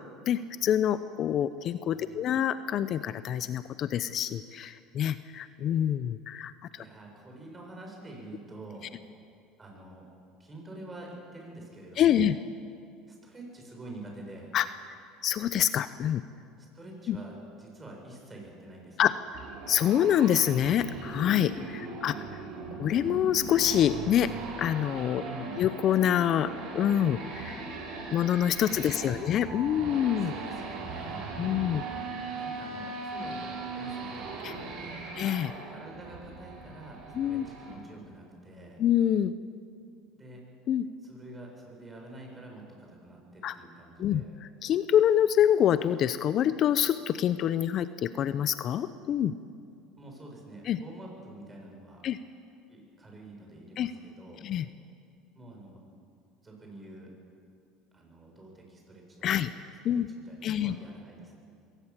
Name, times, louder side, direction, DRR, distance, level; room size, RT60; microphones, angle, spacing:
voice 1, 0.3-6.5 12.0-12.3 14.5-14.7 15.2-16.2 17.1-17.2 19.0-19.1 19.7-22.2 22.8-24.3 24.6-25.2 25.6-27.6 28.1-30.3 31.4-31.8 34.4-34.5 35.1-35.5 37.1-37.4 38.8-39.4 40.7-40.9 43.4-43.5 44.0-49.3 50.7-50.8 52.0-52.2 53.8-53.9 54.4-54.6 59.2-59.5 59.8-60.1 60.4-60.7, left 10 dB, 50° left, 13 dB, 0.7 m, -26 dB
voice 2, 1.9-2.4 6.8-8.9 9.6-10.1 10.4-12.3 13.1-14.5 16.6-19.2 21.7-22.0 25.1-25.6 28.6-29.4 30.2-33.4 33.7-35.1 35.7-38.8 40.1-40.4 41.0-44.4 50.0-52.0 52.7-54.5 55.3-55.8 56.4-57.1 57.9-59.5 59.8-61.4, right 2 dB, 20° right, 0 dB, 7.7 m, -47 dB
sound 1, 19.3-37.7, right 3 dB, 60° right, 6.6 m, -39 dB
22.5 x 18.5 x 7.5 m, 2.4 s
supercardioid pair, 100°, 0 cm